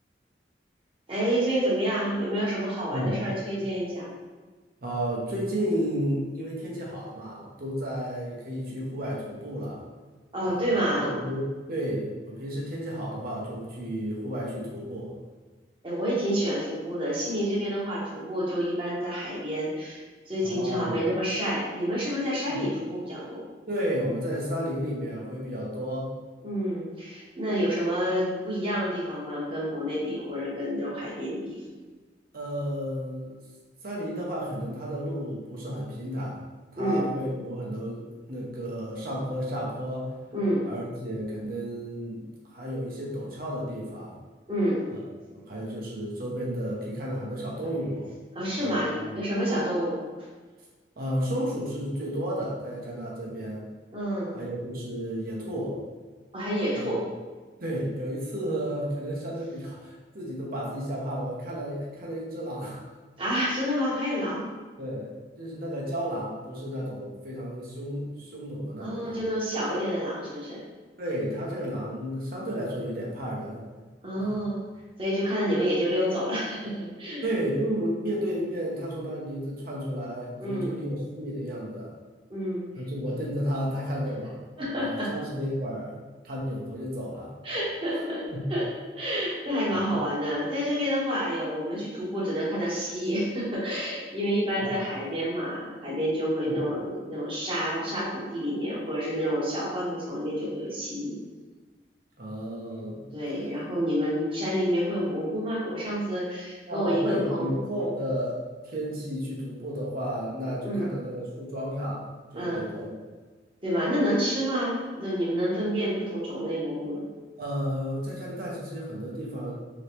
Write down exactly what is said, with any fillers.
哎，最近怎么样？有没有什么好玩的事儿推荐一下？呃，最近因为天气好了嘛，都在可以去户外徒步了。哦，对嘛，对，我平时天气好的话，就会去户外去徒步。哎，我也挺喜欢徒步的。悉尼这边的话，徒步就一般在海边，最近正好没那哦，么晒。你们是不是在山里徒步比较多？对，我们在山林里面会比较多。嗯，那有什么不一样的地方吗？跟国内比，或者跟那种海边比？呃，山林的话，可能它的路不是很平坦，它嗯会有很多那个上坡下坡，嗯而且可能还有一些陡峭的地方。嗯，呃，还有就是周边的可以看到很多小动物。啊，是吗？呃有什么小动物？呃，松鼠是最多的，在加拿大这边，嗯，还有就是野兔。我还野有兔。对，有一次可能相对比较自己都把自己吓怕了，我看了看了一只狼。啊，真的吗？还有狼？对，就是那个郊狼，不是那种非常凶凶猛的那种哦，就那狼。种小一点的狼，是不是？对，它这个狼相对来说有点怕人啊。哦，所以就看到你们也就溜走了。对，就面对面，它从那个林子窜出来，可能就嗯离我十米的样子。嗯，但是我瞪着它，它看着我，啊，僵持了一会儿，它扭头就走了。那还蛮好玩的。在这边的话，哎呦，我们去徒步只能看到蜥蜴，因为一般在海边嘛，海边就会那种那种沙沙土地里面，或者是那种小灌木丛里面就会有蜥蜴。呃，对，然后你们山里面会有蘑菇吗？我上次跟我啊，一个会雨朋后的天气去徒步的话，那就看嗯到那个树桩上就有很嗯，多。对吧？那能吃吗？那你们能分辨不同种类蘑菇吗？呃，在加拿大其实有很多地方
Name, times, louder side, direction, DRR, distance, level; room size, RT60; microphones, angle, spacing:
voice 1, 1.1-4.1 10.3-11.2 15.8-20.0 20.3-23.4 26.4-31.6 36.8-37.0 40.3-40.6 44.5-44.8 48.3-50.0 53.9-54.3 56.3-57.0 63.2-64.5 68.8-70.6 74.0-74.6 75.0-77.2 80.4-80.7 82.3-82.6 84.6-85.1 87.4-88.2 88.5-88.6 89.0-101.2 103.1-107.5 110.6-110.9 112.3-112.6 113.6-117.0, equal, 30° right, -6 dB, 1.0 m, -28 dB
voice 2, 2.9-3.2 4.8-9.8 10.4-10.8 11.1-15.1 20.4-21.0 22.5-22.6 23.7-26.1 32.3-33.3 33.8-36.4 36.7-40.1 40.7-42.2 42.5-44.1 44.9-45.1 45.3-48.1 48.6-49.2 51.0-53.6 54.3-55.8 56.7-56.9 57.6-62.8 64.8-69.2 71.0-73.6 74.2-74.4 77.2-81.9 82.8-84.4 84.8-87.3 87.9-88.0 88.3-88.5 89.7-89.9 94.6-94.8 96.4-96.6 102.2-103.0 106.7-108.4 108.6-112.1 112.3-112.9 117.4-119.5, equal, 55° right, -4 dB, 0.9 m, -32 dB
3.1 x 3.0 x 2.9 m, 1.4 s
head